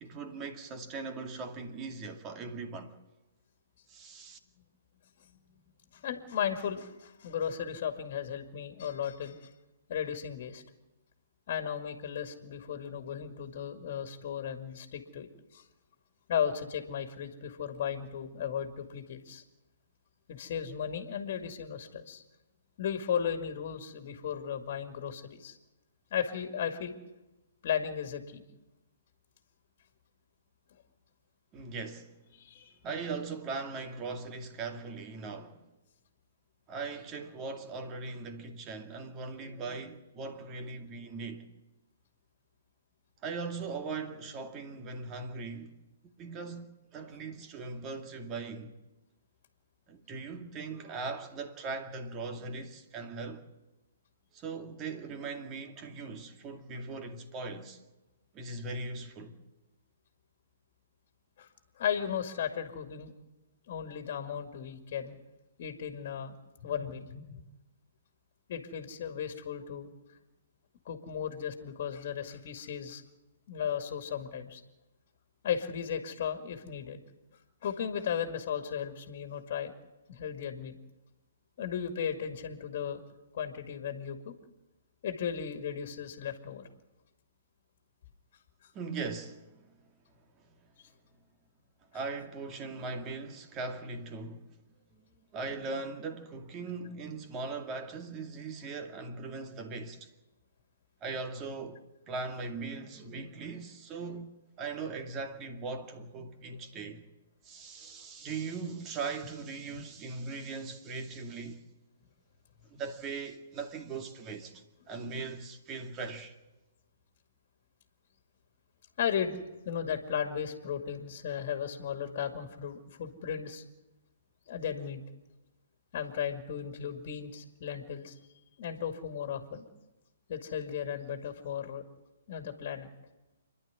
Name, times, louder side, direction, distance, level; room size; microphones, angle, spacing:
voice 1, 0.0-3.0 3.9-4.4 31.5-32.1 32.8-35.6 36.7-41.5 43.2-45.7 46.2-46.7 46.9-48.7 49.9-53.4 54.3-57.8 58.3-59.4 88.7-89.7 91.9-94.5 95.3-100.1 101.0-104.3 104.6-107.0 107.4-111.6 112.7-116.3, right 4 dB, 25° right, 2.3 m, -39 dB
voice 2, 5.9-9.5 9.9-10.6 11.5-15.6 16.3-19.4 20.3-22.2 22.8-25.6 26.1-27.0 27.6-28.4 32.3-32.7 61.4-63.1 63.7-65.2 65.6-67.4 68.5-69.9 70.9-73.0 73.5-74.6 75.4-77.0 77.3-79.7 80.1-80.8 81.6-83.0 83.3-84.3 85.0-86.7 88.6-88.7 109.7-109.8 119.0-123.6 124.5-125.0 125.9-128.2 128.6-129.6 130.3-131.8 132.3-132.9, left 8 dB, 45° left, 2.2 m, -35 dB
28.0 x 11.5 x 9.6 m
figure-of-eight pair, 125°, 0 cm